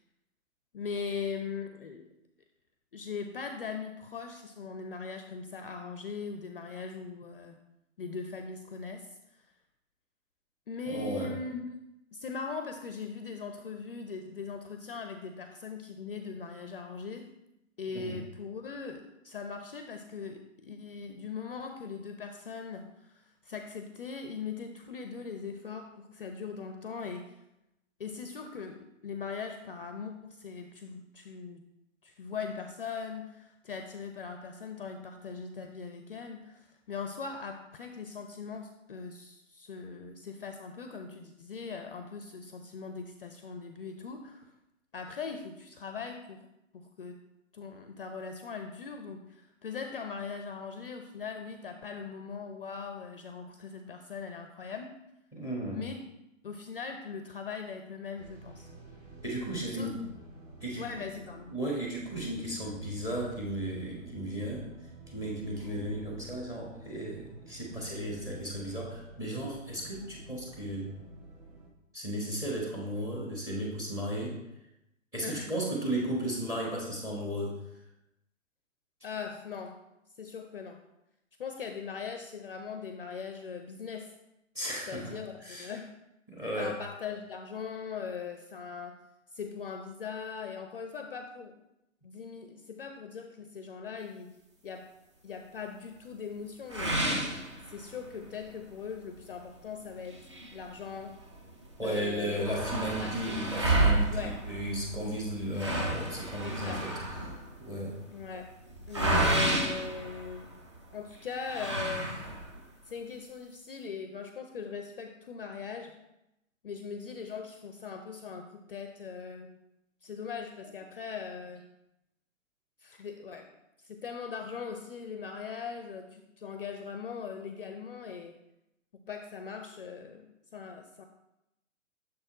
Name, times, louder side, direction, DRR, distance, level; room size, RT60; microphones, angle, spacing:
voice 1, 0.7-2.1 2.9-7.6 8.0-9.4 10.7-11.7 12.1-17.3 17.8-27.3 28.0-31.6 32.0-44.5 44.9-46.4 46.7-47.2 47.5-54.9 55.7-56.0 56.4-58.7 59.7-59.9 60.8-61.6 75.2-75.5 79.0-79.8 80.2-80.8 81.4-84.1 84.9-85.9 86.6-89.0 89.3-91.6 92.0-94.3 94.6-94.9 95.2-97.0 97.7-100.2 100.5-101.2 101.8-102.5 103.0-103.5 104.1-104.4 106.4-106.9 108.1-108.5 108.9-110.5 110.9-112.3 112.9-115.9 116.6-119.5 120.0-121.6 122.8-123.5 123.8-128.4 128.9-131.0, left 5 dB, 45° left, 6 dB, 0.5 m, -40 dB
voice 2, 10.9-11.3 17.9-18.2 55.3-55.8 59.2-59.9 60.6-60.8 61.5-64.7 65.1-70.9 71.9-74.4 75.1-77.6 84.5-85.7 86.3-86.7 101.8-106.9 107.6-108.0, right 1 dB, 10° right, -2 dB, 1.2 m, -35 dB
sound 1, 58.2-71.7, right 3 dB, 65° right, 1.6 m, -50 dB
sound 2, 96.7-98.2 98.6-98.7 99.2-99.3 100.1-101.4 101.7-101.8 102.0-110.8 111.4-112.6, right 2 dB, 25° right, 0.4 m, -31 dB
6.7 x 4.1 x 3.9 m, 0.88 s
figure-of-eight pair, 140°, 41 cm